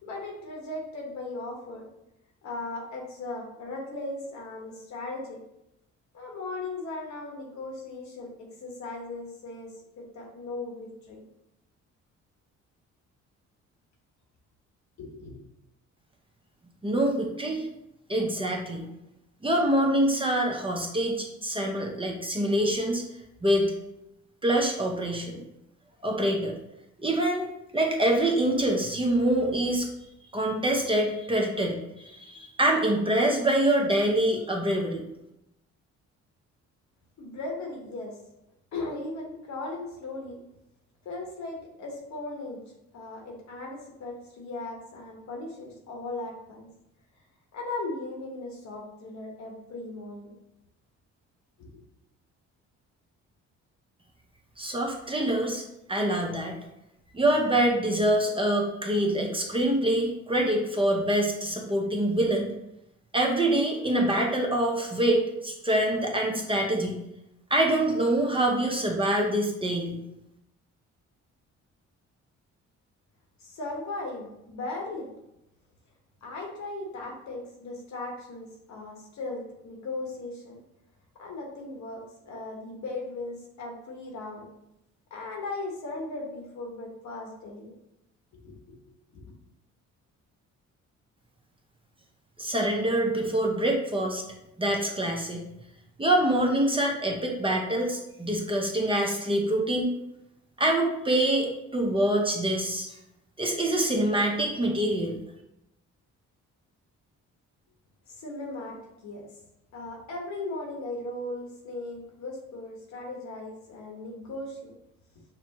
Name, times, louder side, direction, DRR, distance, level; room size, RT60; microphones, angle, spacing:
voice 1, 0.0-1.9 2.4-5.4 6.1-9.7 10.0-11.3 15.0-15.4 37.2-38.2 38.7-40.4 41.0-42.6 42.9-46.7 47.5-50.4 51.6-51.8 73.4-75.1 76.2-80.6 81.2-84.5 85.1-87.7 88.4-88.8 89.1-89.2 108.2-109.2 109.7-114.8, left 2 dB, 65° left, 0 dB, 1.2 m, -37 dB
voice 2, 16.8-17.7 18.1-18.9 19.4-23.0 23.4-23.7 24.4-25.4 26.0-26.6 27.0-27.5 27.7-29.9 30.3-35.0 54.6-55.6 55.9-56.6 57.1-62.5 63.1-67.0 67.5-70.0 92.4-94.2 94.6-95.5 96.0-99.9 100.6-103.0 103.4-105.2, right 1 dB, 15° right, 0 dB, 0.7 m, -25 dB
6.0 x 2.2 x 2.9 m, 0.85 s
cardioid pair, 90°, 30 cm